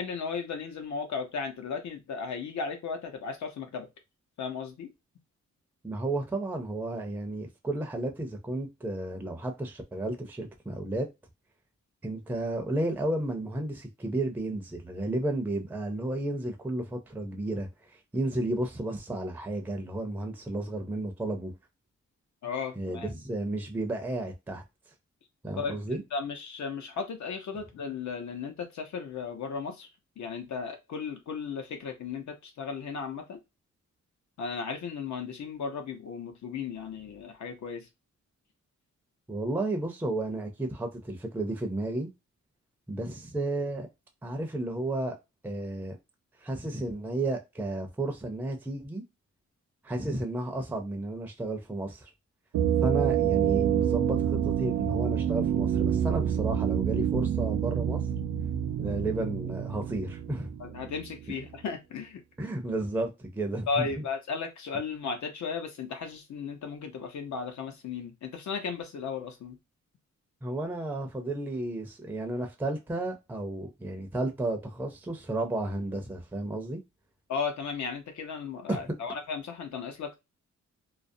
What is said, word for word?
ان هو يفضل ينزل مواقع وبتاع. انت دلوقتي انت هيجي عليك وقت هتبقى عايز تقعد في مكتبك، فاهم قصدي؟ ما هو طبعا هو يعني في كل حالات اذا كنت آه، لو حتى اشتغلت في شركة مقاولات، انت قليل قوي اما المهندس الكبير بينزل، غالبا بيبقى اللي هو ينزل كل فترة كبيرة، ينزل يبص بص على حاجة اللي هو المهندس اللي اصغر منه طلبه. اه آه، تمام. بس مش بيبقى قاعد تحت. فاهم طيب قصدي؟ انت مش مش حاطط اي خطط لل... لان انت تسافر بره مصر؟ يعني انت كل كل فكرك ان انت تشتغل هنا عامة. انا عارف ان المهندسين بره بيبقوا مطلوبين، يعني حاجة كويسة. والله بص، هو انا اكيد حاطط الفكرة دي في دماغي، بس آه، عارف اللي هو آه، حاسس ان هي كفرصة انها تيجي، حاسس انها اصعب من ان انا اشتغل في مصر. فانا يعني مظبط خططي ان هو انا اشتغل في مصر، بس انا بصراحة لو جالي فرصة بره مصر غالبا هطير. هتمسك فيها. بالظبط كده. طيب هسألك سؤال معتاد شوية، بس انت حاسس ان انت ممكن تبقى فين بعد خمس سنين؟ انت في سنة كام بس الاول اصلا؟ هو انا فاضل لي س- يعني انا في تالتة، او يعني تالتة تخصص رابعة هندسة، فاهم قصدي؟ اه تمام. يعني انت كده الم... لو انا فاهم صح انت ناقص لك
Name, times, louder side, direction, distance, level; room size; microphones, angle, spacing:
voice 1, 0.0-3.9 4.4-4.9 22.4-23.1 25.6-29.9 30.2-33.4 34.4-37.9 60.6-62.2 63.7-69.6 77.3-80.1, left 5 dB, 70° left, 0.7 m, -35 dB
voice 2, 5.8-11.1 12.0-21.5 22.8-24.6 25.4-26.0 39.3-42.1 42.9-43.9 44.2-45.2 45.4-46.0 46.4-49.0 49.8-52.1 52.8-58.0 58.8-60.5 62.4-63.9 70.4-76.8 78.7-78.9, right 2 dB, 5° right, 0.5 m, -32 dB
sound 1, 52.5-61.2, right 10 dB, 85° right, 0.5 m, -27 dB
2.4 x 2.0 x 2.6 m
cardioid pair, 100°, 30 cm